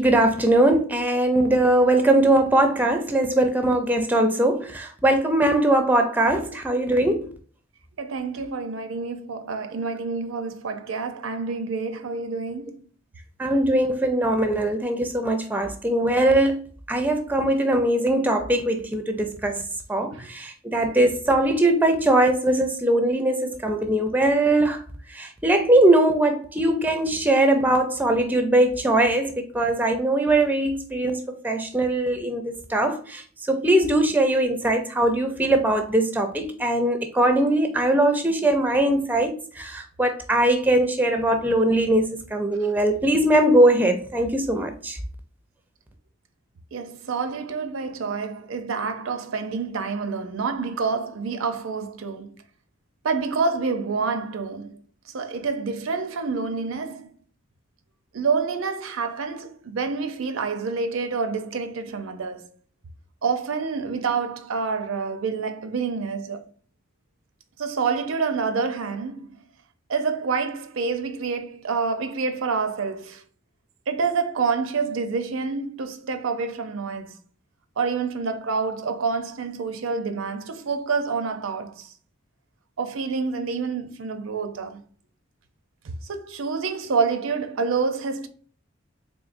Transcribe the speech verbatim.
Good afternoon and uh, welcome to our podcast. Let's welcome our guest also. Welcome, ma'am, to our podcast. How are you doing? Yeah, thank you for inviting me for uh, inviting me for this podcast. I'm doing great. How are you doing? I'm doing phenomenal. Thank you so much for asking. Well, I have come with an amazing topic with you to discuss for. That is solitude by choice versus loneliness as company. Well, let me know what you can share about solitude by choice because I know you are a very experienced professional in this stuff. So please do share your insights. How do you feel about this topic? And accordingly, I will also share my insights, what I can share about loneliness is company. Well, please, ma'am, go ahead. Thank you so much. Yes, solitude by choice is the act of spending time alone, not because we are forced to, but because we want to. So it is different from loneliness. Loneliness happens when we feel isolated or disconnected from others, often without our uh, will- willingness. So solitude, on the other hand, is a quiet space we create uh, we create for ourselves. It is a conscious decision to step away from noise or even from the crowds or constant social demands to focus on our thoughts or feelings and even from the growth. So choosing solitude allows us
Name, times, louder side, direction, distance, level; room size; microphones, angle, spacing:
voice 1, 0.0-7.3 13.4-16.6 16.9-19.6 19.9-24.8 25.1-45.0, right 1 dB, 10° right, 0.4 m, -21 dB
voice 2, 8.0-12.8 20.1-20.3 46.7-52.4 53.0-54.8 55.1-57.1 58.1-62.4 63.2-66.5 67.6-69.4 69.9-73.2 73.9-77.2 77.8-81.9 82.8-84.8 85.8-88.3, right 4 dB, 85° right, 0.5 m, -27 dB
3.7 x 3.5 x 2.5 m
head